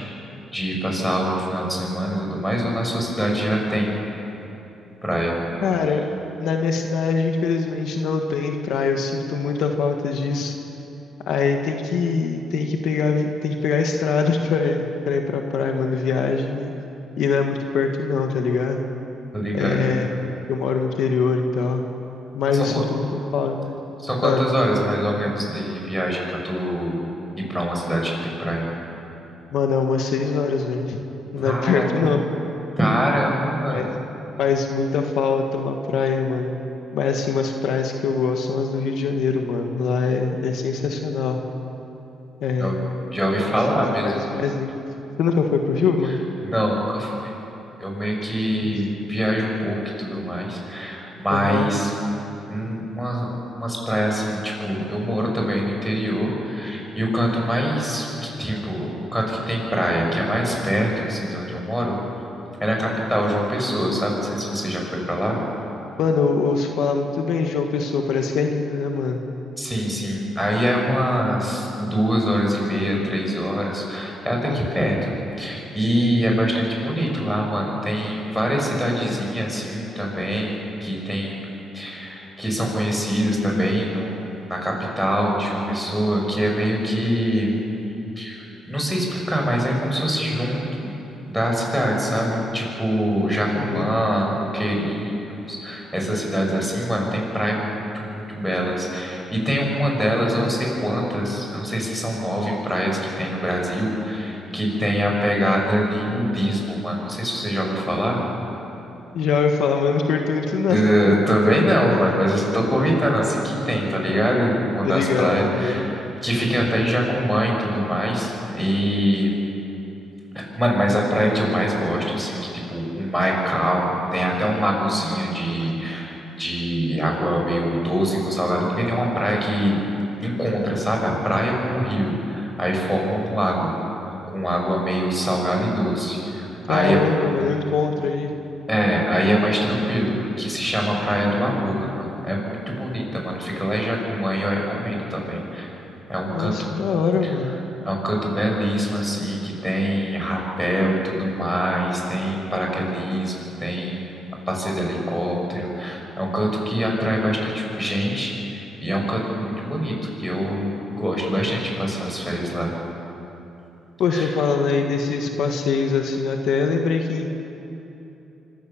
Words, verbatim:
de passar o final de semana e tudo mais, ou na sua cidade já tem praia? Cara, na minha cidade, infelizmente, não tem praia. Eu sinto muita falta disso. Aí tem que, tem que pegar, tem que pegar a estrada pra ir, pra ir pra praia, mano, viagem. E não é muito perto não, tá ligado? Tá ligado? É, eu moro no interior e tal. Mas eu São, sinto muita quan- falta. são quantas Ah, horas mais ou menos de viagem pra tu ir pra uma cidade que tem praia? mano, é umas seis horas, velho. Não é perto Caramba, não. caramba, Mas mano. faz muita falta uma praia, mano. Mas assim, umas praias que eu gosto são as do Rio de Janeiro, mano. Lá é, é sensacional. É, Eu já ouvi falar são mesmo. praias mais limpas. Você nunca foi pro Rio, mano? Não, nunca fui. Eu meio que viajo pouco e tudo mais. Aham. Mas hum, umas, umas praias assim, tipo, eu moro também no interior. E o canto mais, que, tipo, o canto que tem praia, que é mais perto, assim, de onde eu moro, é na capital, João Pessoa, sabe? Não sei se você já foi pra lá. Mano, eu ouço falar muito bem de João Pessoa, parece que é lindo, né, mano? Sim, sim. Aí é umas duas horas e meia, três horas. É até que perto. E é bastante bonito lá, mano. Tem várias cidadezinhas assim também, que tem, que são conhecidas também no- na capital de uma pessoa, que é meio que. Não sei explicar, mas é como se fosse junto da cidade, sabe? Tipo, Jacumã, Coqueirinhos, essas cidades assim, mano, tem praias muito, muito belas. E tem uma delas, eu não sei quantas, eu não sei se são nove praias que tem no Brasil, que tem a pegada de nudismo, mano. Não sei se você já ouviu falar. Já ouvi falar, mas não curto muito não. Eh, também não, mano, mas eu só tô comentando assim que tem, tá ligado? Uma Tá das ligado? praias Aham. que fica até em Jacumã e tudo mais. E mano, mas a praia que eu mais gosto, assim, que tipo, o mar é calmo, tem até um lagozinho de, de água meio doce com salgado, porque tem uma praia que encontra, sabe? A praia com o rio. Aí forma um lago, com água meio salgada e doce. Aí é, Caramba, mano, eu encontro aí. é, aí é mais tranquilo, que se chama Praia do Amor, mano. É muito bonita, mano. Fica lá em Jacumã e eu recomendo também. É um canto Nossa, que da hora, mano. é um canto belíssimo, assim, que tem rapel e tudo mais, tem paraquedismo, tem a passeio de helicóptero. É um canto que atrai bastante gente e é um canto muito bonito, que eu gosto bastante de passar as férias lá. Pô, você falando aí desses passeios assim, eu até lembrei que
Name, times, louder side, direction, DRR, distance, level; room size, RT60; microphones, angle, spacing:
voice 1, 0.5-3.9 5.0-5.4 19.3-19.9 22.6-22.8 24.0-27.0 27.4-28.6 31.4-31.9 32.8-33.9 42.6-42.8 43.1-44.2 46.4-47.3 47.8-51.9 52.5-53.3 53.6-62.0 62.6-65.4 69.6-75.1 75.4-87.5 88.2-90.9 91.3-108.2 110.7-119.3 120.3-129.8 130.2-133.7 134.3-137.1 138.7-145.7 146.1-146.7 147.2-147.4 147.8-154.2 154.5-162.7 164.1-164.3, equal, ahead, -1 dB, 6.2 m, -24 dB
voice 2, 5.6-6.0 6.4-10.5 11.3-16.7 17.2-18.8 19.5-20.1 20.5-21.8 22.3-23.7 24.2-24.4 29.5-31.0 31.3-32.2 33.7-33.9 34.4-36.5 36.9-41.4 42.4-42.8 43.7-44.7 45.2-46.2 48.6-48.7 51.3-51.7 65.3-65.5 66.0-69.2 74.5-74.8 93.6-93.9 109.1-111.2 111.9-112.0 114.8-115.8 125.6-125.7 136.6-138.3 146.3-147.5 164.0-167.3, left 5 dB, 75° left, 4 dB, 1.6 m, -23 dB
25.0 x 15.0 x 7.3 m, 3.0 s
cardioid pair, 90°, 0 cm